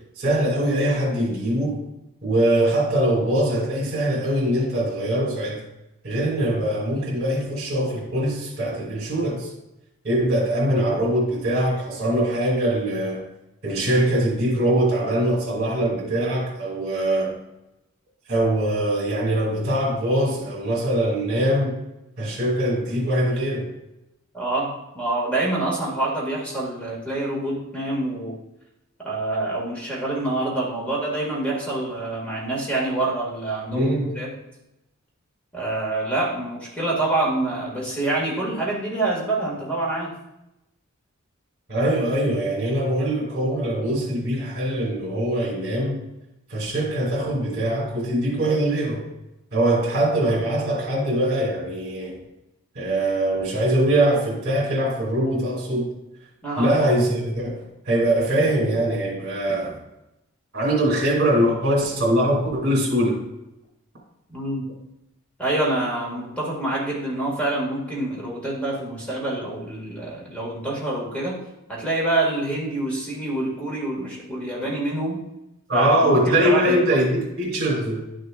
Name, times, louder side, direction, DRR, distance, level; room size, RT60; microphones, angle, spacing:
voice 1, 0.2-1.8 2.2-5.6 6.0-9.5 10.0-13.3 13.6-17.4 18.3-21.8 22.2-23.7 33.7-34.1 41.7-46.0 46.5-49.1 49.5-52.2 52.7-56.0 56.6-59.8 60.5-63.2 75.7-78.0, right 1 dB, 50° right, -5 dB, 2.5 m, -22 dB
voice 2, 24.3-28.4 29.0-34.3 35.5-40.1 56.4-56.7 64.3-64.6 65.4-71.4 71.7-75.2 75.7-76.8, right 2 dB, 5° left, -4 dB, 2.1 m, -26 dB
11.0 x 6.5 x 2.5 m, 0.89 s
head